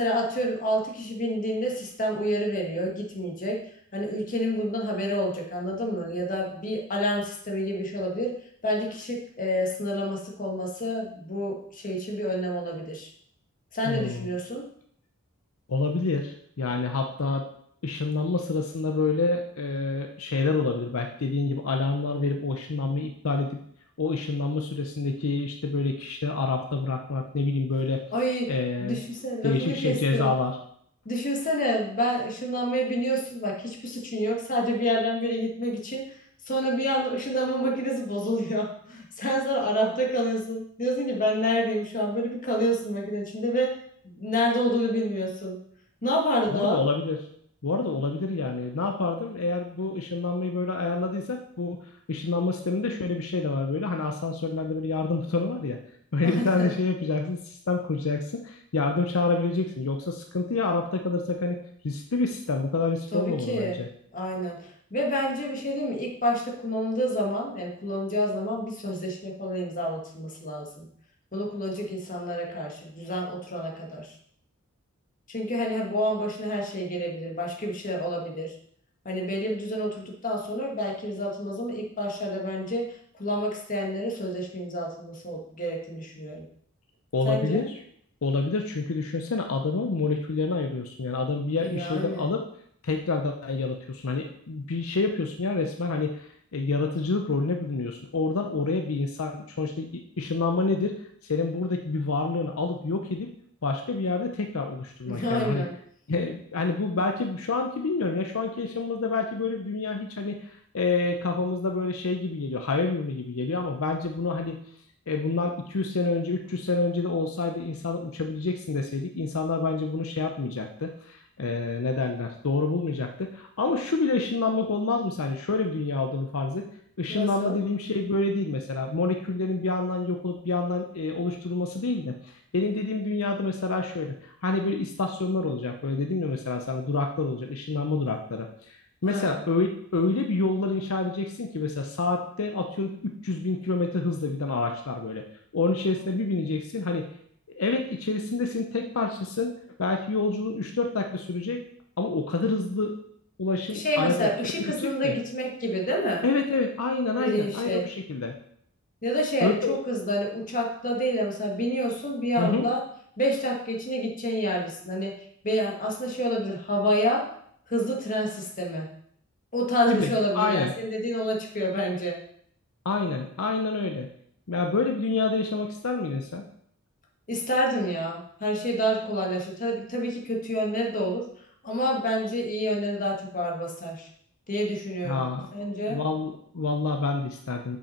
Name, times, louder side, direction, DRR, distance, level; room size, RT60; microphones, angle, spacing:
voice 1, 0.0-3.6 3.9-13.1 13.7-14.7 28.1-28.5 28.8-30.3 31.0-36.1 36.5-43.8 44.0-45.6 46.0-46.8 56.2-56.7 63.1-63.8 64.1-70.9 71.3-74.1 75.3-78.5 79.0-86.5 87.2-87.6 91.6-92.3 105.1-105.8 127.1-127.6 139.0-139.4 145.9-146.0 153.7-156.2 157.2-157.8 159.0-162.8 163.2-165.2 165.4-167.3 167.7-168.9 169.5-172.2 177.3-181.3 181.6-184.1 184.5-185.3 185.5-186.0, equal, 40° left, -1 dB, 1.6 m, -28 dB
voice 2, 13.9-14.3 15.7-17.5 17.8-23.6 24.0-28.0 28.5-29.0 29.4-30.6 46.5-47.2 47.6-55.8 56.1-63.9 87.1-87.7 88.2-92.4 92.8-100.9 101.2-103.3 103.6-105.6 106.1-114.6 115.1-126.6 127.0-145.2 145.5-147.1 147.6-149.5 149.8-151.6 152.0-152.9 153.4-154.3 154.6-155.2 156.2-158.3 159.4-159.8 162.4-162.7 169.9-170.7 172.8-174.1 174.5-176.4 185.0-185.5 185.9-187.8, left 3 dB, 75° left, 4 dB, 0.7 m, -28 dB
7.3 x 5.5 x 4.4 m, 0.66 s
head